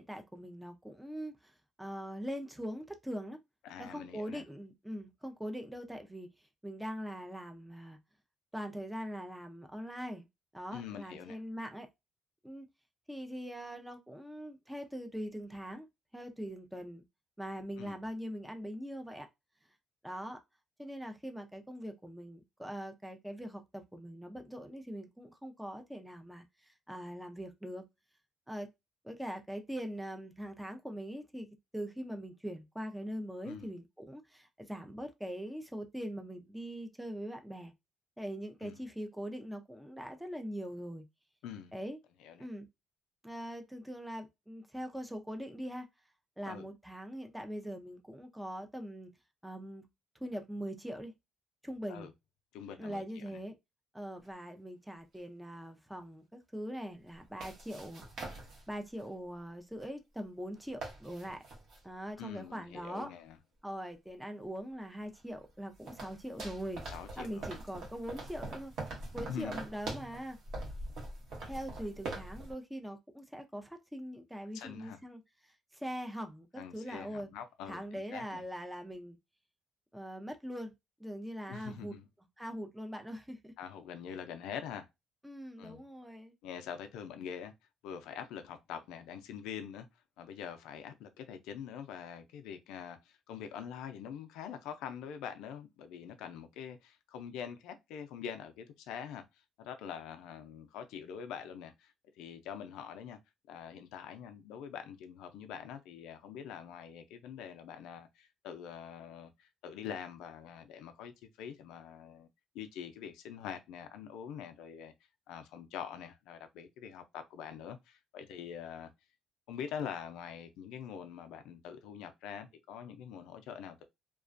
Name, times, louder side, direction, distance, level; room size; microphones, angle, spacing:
voice 1, 0.0-1.5 1.8-3.4 3.8-6.3 6.6-8.0 8.5-10.2 10.5-11.9 12.4-12.7 13.1-15.9 16.1-17.0 17.4-19.3 20.0-20.4 20.8-27.8 28.5-28.7 29.0-31.5 31.7-37.7 38.2-41.0 41.7-42.0 42.4-42.7 43.2-45.9 46.4-49.1 49.4-49.9 50.2-51.1 51.6-52.1 52.8-53.6 53.9-58.3 58.7-61.4 61.8-63.1 63.6-66.8 67.2-70.4 71.5-77.3 77.7-79.2 79.9-80.7 81.0-82.0 82.4-83.5 85.2-86.3, equal, 5° right, 0.5 m, -42 dB
voice 2, 3.6-4.4 10.7-11.4 17.8-18.0 33.4-33.7 38.6-38.8 41.4-41.7 42.2-42.5 46.4-46.7 51.9-52.1 52.5-53.4 62.2-63.4 66.9-67.4 69.3-69.7 74.5-75.0 76.6-77.8 78.1-78.4 81.5-82.1 83.6-84.9 85.6-85.8 86.4-87.5 87.8-89.9 90.2-103.2 103.5-112.3 112.5-114.9 115.3-118.9 119.5-123.8, left 8 dB, 90° left, 0.4 m, -44 dB
sound 1, 54.2-54.3 57.1-59.0 59.8-59.9 60.2-60.3 60.5-61.8 64.3-64.4 65.0-72.5, right 2 dB, 75° right, 0.9 m, -44 dB
2.4 x 2.2 x 2.5 m
cardioid pair, 95°, 0 cm